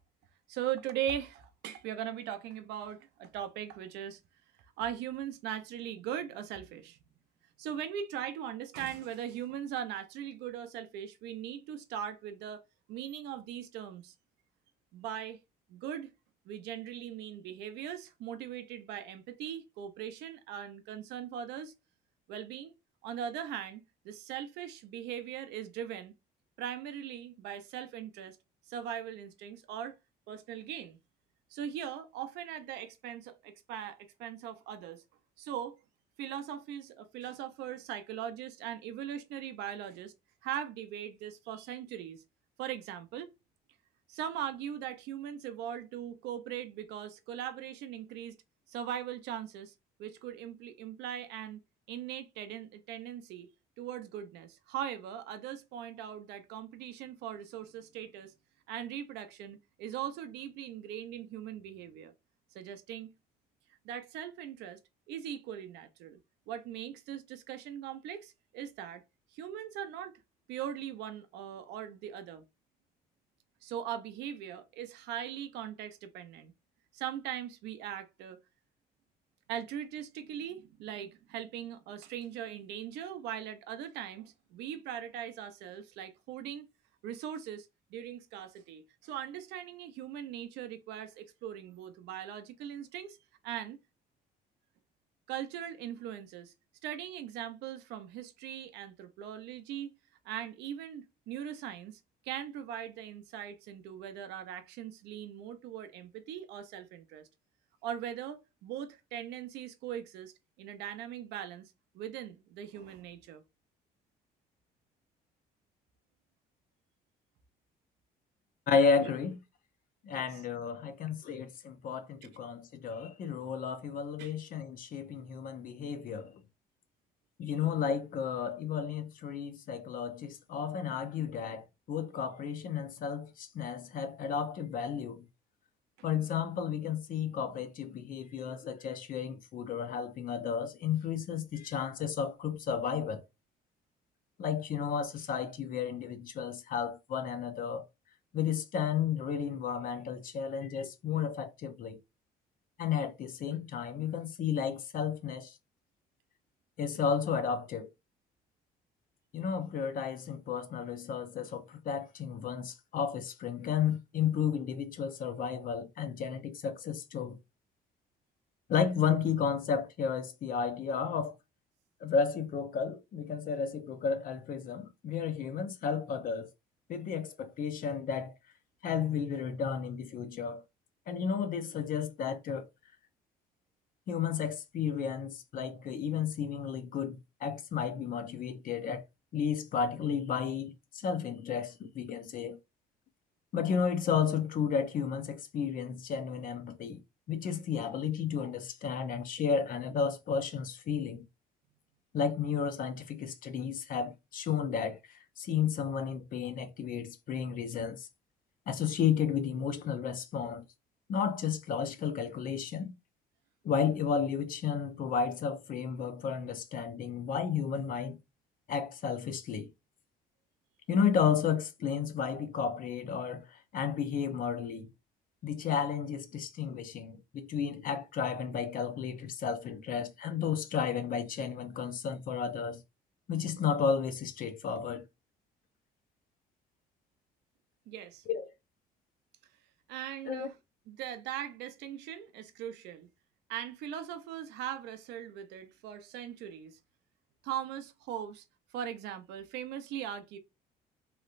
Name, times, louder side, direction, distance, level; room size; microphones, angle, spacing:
voice 1, 0.5-4.2 4.8-7.0 7.6-12.6 12.9-14.1 14.9-15.4 15.7-16.1 16.5-21.7 22.3-22.7 23.0-26.1 26.6-28.4 28.7-30.0 30.3-31.0 31.5-35.0 35.4-35.8 36.2-40.1 40.4-42.2 42.6-43.3 44.1-48.4 48.7-49.7 50.0-51.6 51.9-53.5 53.8-58.3 58.7-62.1 62.5-63.1 63.8-64.8 65.1-66.2 66.5-69.0 69.3-70.2 70.5-72.4 73.6-76.5 76.9-78.4 79.5-86.7 87.0-93.2 93.4-93.8 95.3-96.5 96.8-99.9 100.2-107.3 107.8-113.4 119.0-119.1 120.1-120.3 122.2-122.4 124.2-124.3 237.9-238.2 239.9-240.5 240.9-243.1 243.5-246.8 247.4-248.4 248.7-250.4, right 10 dB, 85° right, 0.6 m, -40 dB
voice 2, 118.7-119.4 120.0-126.4 127.4-135.2 136.0-143.2 144.4-147.8 148.3-152.0 152.8-155.6 156.8-157.9 159.3-167.4 168.7-171.3 172.0-176.5 176.9-178.3 178.8-180.6 181.1-182.7 184.1-189.0 189.3-192.6 193.5-197.0 197.3-201.2 202.1-205.0 205.4-208.1 208.7-210.6 211.1-212.9 213.6-218.2 218.7-219.7 220.9-224.9 225.4-232.8 233.3-235.0 238.3-238.5 240.3-240.5, left 7 dB, 55° left, 0.7 m, -32 dB
3.2 x 2.9 x 2.5 m
cardioid pair, 110°, 17 cm